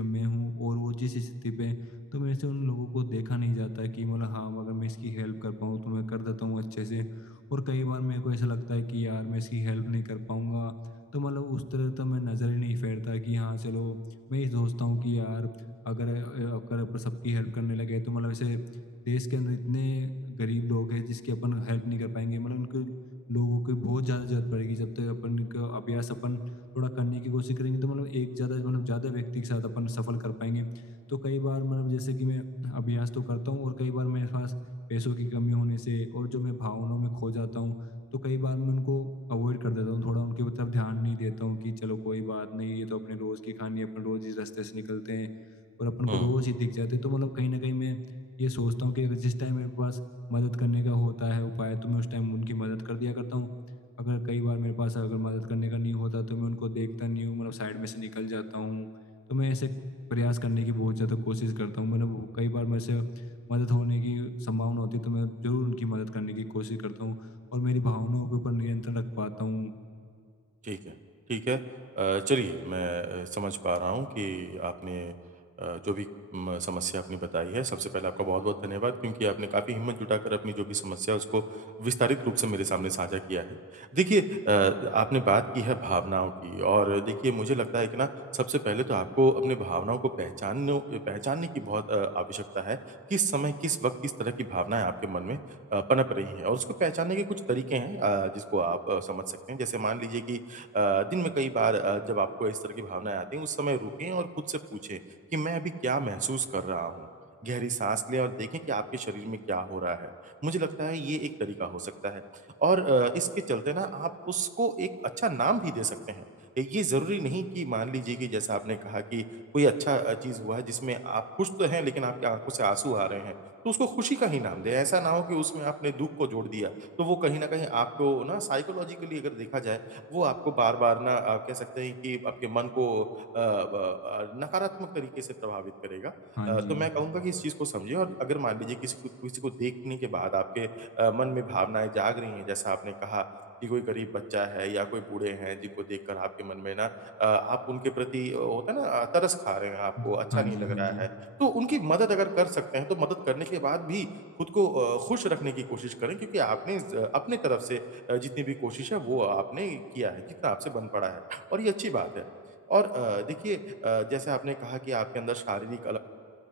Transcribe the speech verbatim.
में हूँ और वो जिस स्थिति पे, तो मेरे से उन लोगों को देखा नहीं जाता कि मतलब हाँ, अगर मैं इसकी हेल्प कर पाऊँ तो मैं कर देता हूँ अच्छे से। और कई बार मेरे को ऐसा लगता है कि यार मैं इसकी हेल्प नहीं कर पाऊँगा, तो मतलब उस तरह तो मैं नज़र ही नहीं फेरता कि हाँ चलो, मैं ये सोचता हूँ कि यार अगर अगर अपन सबकी हेल्प करने लगे तो मतलब ऐसे देश के अंदर इतने गरीब लोग हैं जिसकी अपन हेल्प नहीं कर पाएंगे, मतलब उनको लोगों की बहुत ज़्यादा ज़रूरत पड़ेगी। जब तक अपन का अभ्यास अपन थोड़ा करने की कोशिश करेंगे तो मतलब एक ज़्यादा मतलब ज़्यादा व्यक्ति के साथ अपन सफल कर पाएंगे। तो कई बार मतलब जैसे कि मैं अभ्यास तो करता हूँ और कई बार मेरे पास पैसों की कमी होने से और जो मैं भावनाओं में खो जाता हूँ, तो कई बार मैं उनको अवॉइड कर देता हूँ, थोड़ा उनकी तरफ ध्यान नहीं देता हूँ कि चलो कोई बात नहीं, ये तो अपने रोज़ की कहानी है, अपन रोज़ इस रास्ते से निकलते हैं और अपन को हुँ। रोज़ ही दिख जाते हैं। तो मतलब कहीं न कहीं मैं ये सोचता हूँ कि अगर जिस टाइम मेरे पास मदद करने का होता है उपाय, तो मैं उस टाइम उनकी मदद कर दिया करता हूँ। अगर कई बार मेरे पास अगर मदद करने का नहीं होता तो मैं उनको देखता नहीं हूँ, मतलब साइड में से निकल जाता हूँ। तो मैं ऐसे प्रयास करने की बहुत ज़्यादा कोशिश करता हूँ, मतलब कई बार मेरे से मदद होने की संभावना होती है तो मैं ज़रूर उनकी मदद करने की कोशिश करता हूँ और मेरी भावनाओं के ऊपर नियंत्रण रख पाता हूँ। ठीक है, ठीक है। अ, चलिए मैं अ, समझ पा रहा हूँ कि आपने अ, जो भी म समस्या अपनी बताई है, सबसे पहले आपका बहुत-बहुत धन्यवाद क्योंकि आपने काफ़ी हिम्मत जुटाकर अपनी जो भी समस्या है उसको विस्तारित रूप से मेरे सामने साझा किया है। देखिए अ, आपने बात की है भावनाओं की और देखिए मुझे लगता है कि ना सबसे पहले तो आपको अपनी भावनाओं को पहचाननो पहचानने की बहुत अ, आवश्यकता है। किस समय, किस वक़्त, किस तरह की भावनाएँ आपके मन में अ, पनप रही हैं और उसको पहचानने के कुछ तरीके हैं अ, जिसको आप अ, समझ सकते हैं। जैसे मान लीजिए कि अ, दिन में कई बार अ, जब आपको इस तरह की भावनाएँ आती हैं, उस समय रुकें और खुद से पूछें कि मैं अभी क्या महसूस कर रहा हूँ? गहरी साँस लें और देखें कि आपके शरीर में क्या हो रहा है। मुझे लगता है ये एक तरीका हो सकता है और अ, इसके चलते ना आप उसको एक अच्छा नाम भी दे सकते हैं। ये ज़रूरी नहीं कि मान लीजिए कि जैसा आपने कहा कि कोई अच्छा अ, चीज़ हुआ है जिसमें आप खुश तो हैं लेकिन आपकी आँखों से आँसू आ रहे हैं, तो उसको खुशी का ही नाम दें। ऐसा ना हो कि उसमें आपने दुःख को जोड़ दिया, तो वो कहीं न कहीं आपको ना साइकोलॉजिकली अगर देखा जाए, वो आपको बार-बार ना अ, कह सकते हैं कि आपके मन को अ, ब अ, नकारात्मक तरीके से प्रभावित करेगा। हाँ अ, तो जी। मैं कहूँगा कि इस चीज़ को समझिए और अगर मान लीजिए किसी को किसी को देखने के बाद आपके अ, मन में भावनाएँ जाग रही हैं, जैसा आपने कहा कि कोई गरीब बच्चा है या कोई बूढ़े हैं जिनको देखकर आपके मन में ना अ, आप उनके प्रति अ, होता है ना अ, तरस खा रहे हैं, आपको अच्छा हाँ नहीं जी, लग हाँ रहा जी। है। तो उनकी मदद अगर कर सकते हैं, तो मदद करने के बाद भी खुद को अ, खुश रखने की कोशिश करें क्योंकि आपने ज़ अपने तरफ से अ, जितनी भी कोशिश है वो आपने किया है, जितना आपसे बन पड़ा है और ये अच्छी बात है। और अ, देखिए अ, जैसे आपने कहा कि आपके अंदर शारीरिक अल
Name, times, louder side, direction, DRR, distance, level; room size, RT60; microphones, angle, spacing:
voice 1, 0.0-1.8 2.1-7.1 7.5-10.8 11.1-14.0 14.3-15.5 15.8-18.6 19.1-22.9 23.3-26.4 26.7-30.7 31.1-34.5 34.9-37.7 38.1-45.3 45.8-48.0 48.4-50.0 50.3-53.5 54.0-58.9 59.3-59.7 60.1-63.1 63.5-67.2 67.5-69.7 136.4-136.9 150.0-150.1 150.3-151.1, left 2 dB, 75° left, 10 dB, 1.2 m, -30 dB
voice 2, 70.6-70.9 71.3-71.6 72.0-75.1 75.6-76.1 76.3-92.8 93.1-95.4 95.7-105.0 105.3-107.1 107.4-110.1 110.4-112.2 112.6-116.2 116.6-119.2 119.5-123.3 123.6-126.7 127.0-133.1 133.3-136.1 136.5-139.0 139.2-143.2 143.6-146.9 147.2-151.1 151.4-154.1 154.5-157.8 158.1-162.2 162.7-166.0, right 3 dB, 35° right, 12 dB, 0.9 m, -29 dB
28.0 x 14.5 x 9.7 m, 2.2 s
head